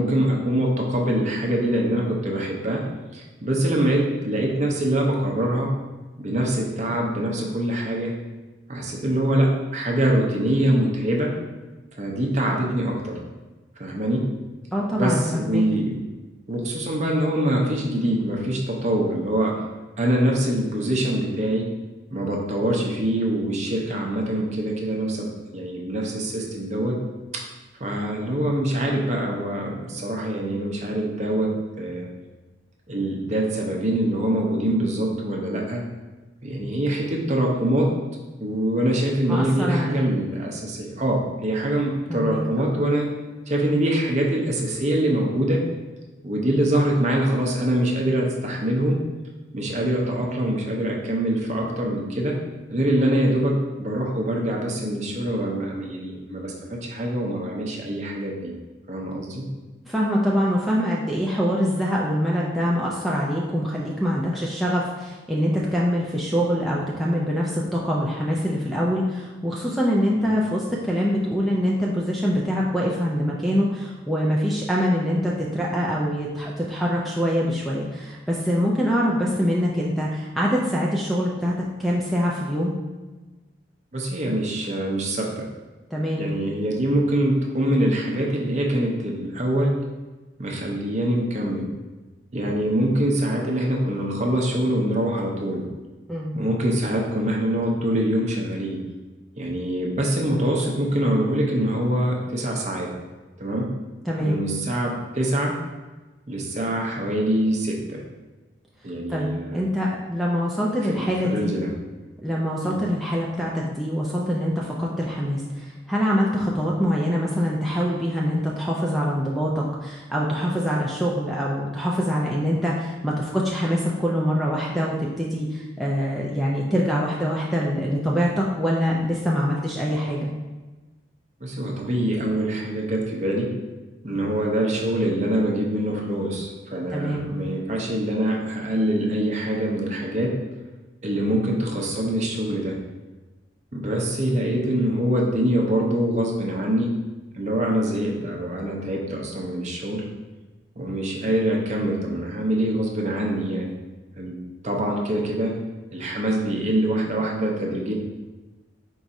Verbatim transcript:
ممكن أكون متقبل الحاجة دي لأن أنا كنت باحبها، بس لمّا لقيت لقيت نفسي اللي أنا باكررها بنفس التعب، بنفس كل حاجة، فحسيت اللي هو لأ، حاجة روتينية متعبة، فدي تعبتني أكتر، فاهماني؟ آه طبعًا بس و فاهماك. وخصوصًا بقى إن هو ما فيش جديد، ما فيش تطوّر، اللي هو أنا نفس الposition بتاعي ما باتطوّرش فيه، والشركة عامةً كده، كده نفس يعني بنفس الsystem دوّة، فاللي هو مش عارف بقى هو الصراحة يعني أنا مش عارف دوّة ال ده السببين اللي هو موجودين بالضبط والّا لأ، يعني هي حتّة تراكمات وأنا شايف إن هي دي مأثّرة الحاجة عليك. الأساسية آه، هي حاجة م فاهماك تراكمات طبعًا. وأنا شايف إن دي الحاجات الأساسية اللي موجودة، ودي اللي ظهرت معايا اللي خلاص أنا مش قادر أستحملهم، مش قادر أتأقلم ومش قادر أكمّل في أكتر من كده، غير اللي أنا يا دوبك باروح وبارجع بس من الشغل وما ما يعني ما باستفادش حاجة وما باعملش أي حاجة تاني، فاهمة قصدي؟ فاهمة طبعًا وفاهمة قد إيه حوار الزهق والملل ده مأثّر عليك ومخلّيك ما عندكش الشغف إن أنت تكمّل في الشغل أو تكمّل بنفس الطاقة والحماس اللي في الأول، وخصوصًا إن أنت في وسط الكلام بتقول إن أنت الposition بتاعك واقف عند مكانه وما فيش أمل إن أنت تترقّى أو يتح تتحرّك شوية بشوية. بس ممكن أعرف بس منّك أنت عدد ساعات الشغل بتاعتك كام ساعة في اليوم؟ بُصّي، هي مش مش ثابتة، تمام. يعني هي دي ممكن تكون من الحاجات اللي هي كانت الأول مخلّياني مكمّل، يعني ممكن ساعات اللي إحنا كُنّا نخلّص شغل ونروّح على طول، إمم. وممكن ساعات كُنّا إحنا نقعد طول اليوم شغّالين، يعني بس المتوسط ممكن أقوله لِك إن هو تسع ساعات تمام، تمام. من الساعة تسعة للساعة حوالي ستة طيب يعني أنت لمّا وصلت في في للحالة دي الrange ده. لمّا وصلت إمم. للحالة بتاعتك دي، وصلت إن أنت فقدت الحماس، هل عملت خطوات معيّنة مثلًا تحاول بيها إن أنت تحافظ على انضباطك، أو تحافظ على الشغل، أو تحافظ على إن أنت ما تفقدش حماسك كلّه مرّة واحدة، وتبتدي آآ يعني ترجع واحدة واحدة ل لطبيعتك، والّا لسه ما عملتش أي حاجة؟ بُصّي، هو طبيعي أول حاجة جات في بالي إن هو ده الشغل اللي أنا باجيب منّه فلوس، فأنا تمام. ما ينفعش اللي أنا أقلِّل أي حاجة من الحاجات اللي ممكن تخسّرني الشغل ده، بس لقيت إن هو الدنيا برضه غصبٍ عني، اللي هو أنا زهقت، اللي هو أنا تعبت أصلًا من الشغل ومش قادر أكمّل، طَب ما أنا هاعمل إيه غصبٍ عني يعني، ال طبعًا كده، كده الحماس بيقِل واحدة، واحدة تدريجيًا.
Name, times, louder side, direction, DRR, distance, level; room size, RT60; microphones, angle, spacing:
voice 1, 0.0-2.8 3.1-5.7 6.2-8.1 8.7-11.3 12.0-13.2 13.8-14.2 14.9-15.9 16.5-19.5 20.0-21.7 22.1-27.0 27.8-32.1 32.9-35.8 36.4-37.9 38.4-43.1 43.5-45.6 46.2-49.0 49.5-52.4 52.7-58.6 58.9-59.5 70.2-70.4 83.9-85.5 86.2-89.7 90.4-91.7 92.3-95.7 96.3-98.8 99.4-102.9 103.4-103.7 104.2-105.5 106.3-108.0 108.8-109.7 110.8-111.7 112.6-112.8 131.4-133.5 134.0-140.3 141.0-142.8 143.7-146.9 147.3-150.1 150.8-153.7 154.2-154.4 154.6-155.5 155.9-157.9, right 1 dB, 35° right, -1 dB, 0.6 m, -24 dB
voice 2, 14.7-15.6 39.3-40.0 42.1-42.7 59.8-81.5 81.8-82.7 85.9-86.3 96.1-96.3 104.1-104.4 109.1-111.5 112.2-130.3 136.9-137.2, equal, ahead, -5 dB, 0.3 m, -24 dB
4.6 x 2.5 x 4.1 m, 1.2 s
head